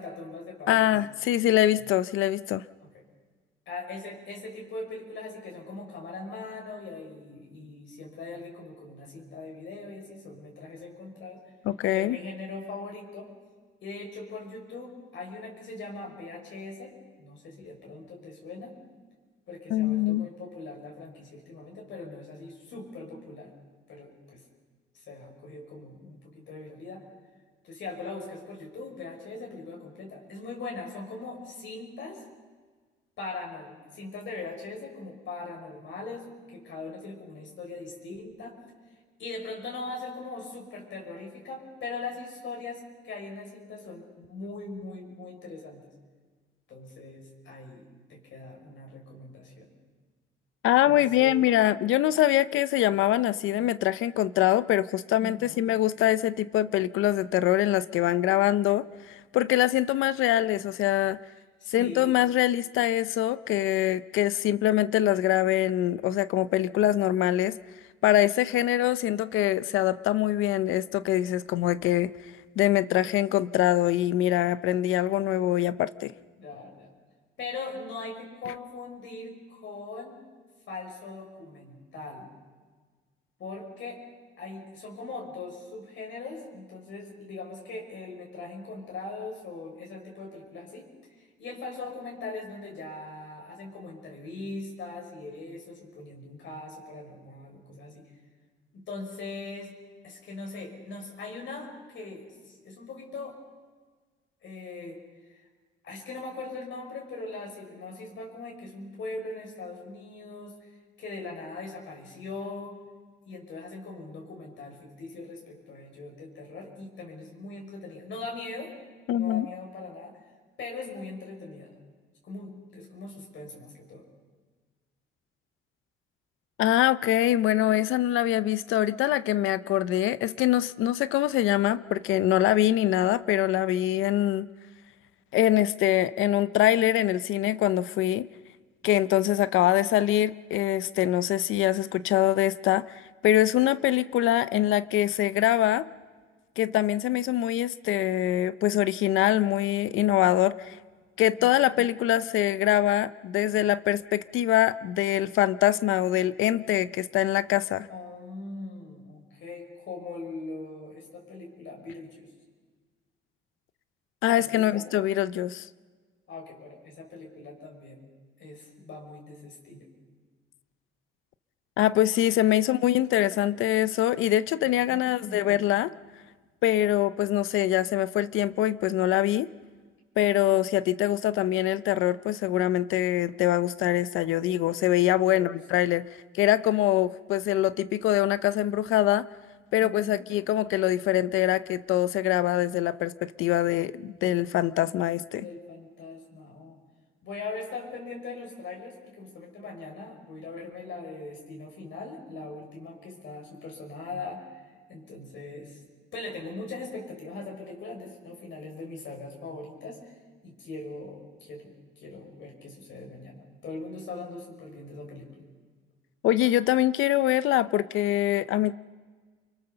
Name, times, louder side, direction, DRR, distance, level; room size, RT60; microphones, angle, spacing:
voice 1, 0.0-0.9 2.8-2.9 3.7-11.4 11.9-13.3 13.8-16.9 17.2-18.7 19.5-23.5 23.9-24.4 24.9-27.0 27.6-32.2 33.2-38.6 39.2-45.9 46.7-47.8 48.1-49.7 50.9-51.5 55.2-55.7 61.6-62.1 76.4-76.9 77.4-80.2 80.7-82.3 83.4-84.1 84.4-90.8 91.2-98.0 98.7-99.8 100.0-103.4 104.4-105.0 105.3-105.4 105.8-110.7 111.0-112.8 113.3-118.7 119.1-120.2 120.6-121.7 122.2-124.0 151.4-151.5 157.9-162.3 164.4-164.8 166.3-168.0 168.4-169.9 174.6-175.6 185.3-185.6 189.8-190.3 195.3-196.8 197.2-205.8 206.1-210.1 210.4-215.4, left 3 dB, 70° left, -1 dB, 6.1 m, -40 dB
voice 2, 0.7-2.6 11.7-12.2 19.7-20.3 50.6-61.2 61.7-67.6 68.0-72.1 72.6-76.1 119.1-119.5 126.6-134.5 135.3-138.3 138.8-142.9 143.2-145.9 146.6-150.8 151.2-157.9 164.2-165.7 171.8-175.9 176.6-179.5 180.2-186.1 186.3-189.3 189.7-195.5 216.2-218.7, left 13 dB, 85° left, 16 dB, 0.7 m, -24 dB
29.5 x 23.0 x 6.8 m, 1.4 s
cardioid pair, 90°, 20 cm